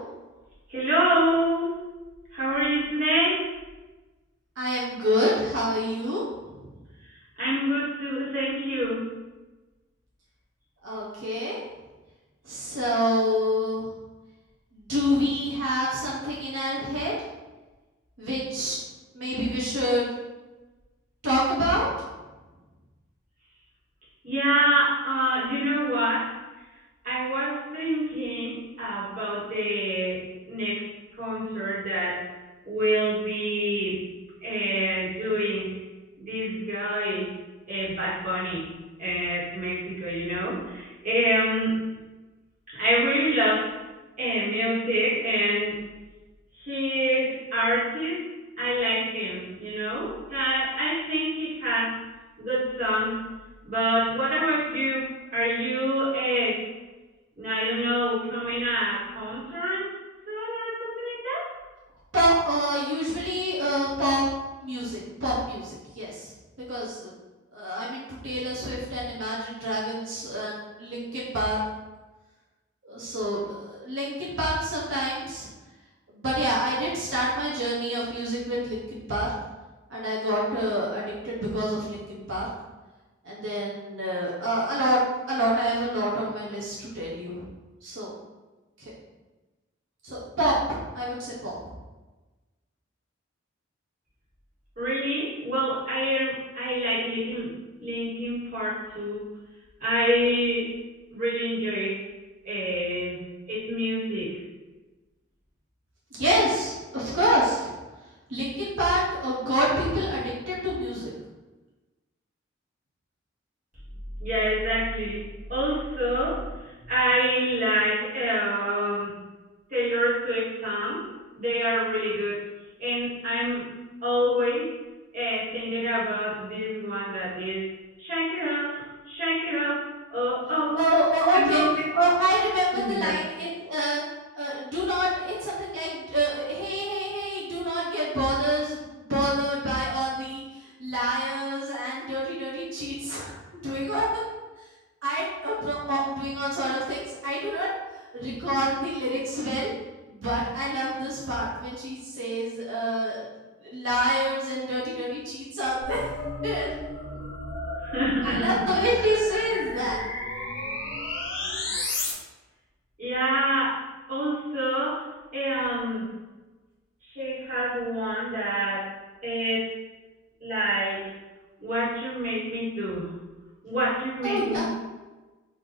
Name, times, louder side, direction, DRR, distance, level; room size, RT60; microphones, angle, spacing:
voice 1, 0.7-1.7 2.3-3.5 7.4-9.1 24.2-26.3 27.0-30.9 31.2-32.2 32.7-34.0 34.4-35.8 36.2-37.3 37.7-38.7 39.0-41.8 42.7-43.7 44.2-45.7 46.6-48.2 48.6-52.0 52.4-53.2 53.6-56.6 57.4-59.9 60.3-61.5 94.8-97.5 97.8-99.2 99.8-100.7 101.1-102.0 102.4-103.2 103.5-104.4 114.2-115.2 115.5-116.4 116.9-119.1 119.7-121.0 121.4-122.4 122.8-123.7 124.0-124.7 125.1-127.7 128.0-130.8 131.3-131.8 132.7-133.1 157.8-158.7 163.0-163.8 164.1-165.0 165.3-166.1 167.1-168.9 169.2-169.7 170.4-171.1 171.6-173.1 173.6-174.6, equal, 40° right, -8 dB, 1.3 m, -26 dB
voice 2, 4.6-6.2 6.5-6.7 10.8-11.6 12.4-13.9 14.7-17.1 18.2-18.8 19.1-20.1 21.2-21.9 62.1-64.2 64.6-66.3 66.7-67.1 67.5-71.6 72.8-75.5 76.1-79.3 79.9-82.5 83.2-85.0 85.3-87.4 87.8-88.1 88.8-88.9 90.0-90.6 90.9-91.6 106.1-107.7 108.3-111.1 130.7-131.7 131.9-134.0 134.3-140.4 140.8-144.2 145.0-147.7 148.1-149.7 150.1-153.2 153.6-156.1 156.4-156.7 158.2-160.0 174.2-174.6, equal, 80° right, -5 dB, 0.8 m, -27 dB
sound 1, 155.8-162.1, left 2 dB, 65° left, 0.7 m, -33 dB
3.3 x 2.5 x 3.8 m, 1.2 s
head